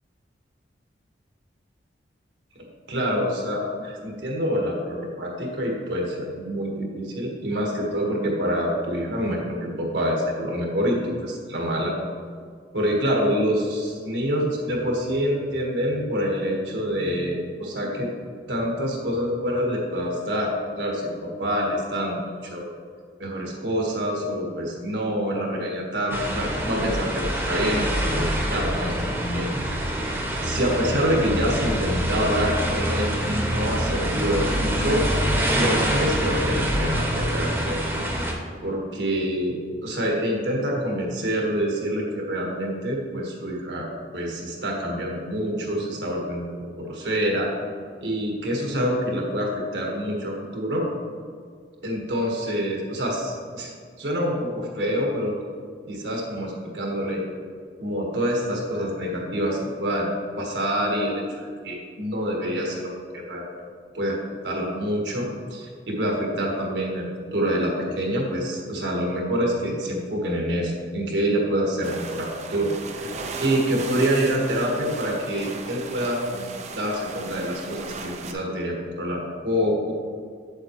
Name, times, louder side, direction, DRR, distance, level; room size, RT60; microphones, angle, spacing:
voice 1, 2.5-11.9 12.7-18.1 18.5-22.7 23.2-29.5 30.4-35.0 35.5-38.0 38.6-43.9 44.1-47.5 48.0-50.9 51.8-55.3 55.9-57.2 57.8-63.6 63.9-64.2 64.4-67.1 67.3-79.9, equal, 75° right, -1 dB, 1.7 m, -26 dB
sound 1, 26.1-38.3, right 1 dB, 10° right, 1.0 m, -25 dB
sound 2, 71.8-78.3, right 4 dB, 40° right, 0.5 m, -37 dB
8.1 x 7.7 x 3.2 m, 2.1 s
head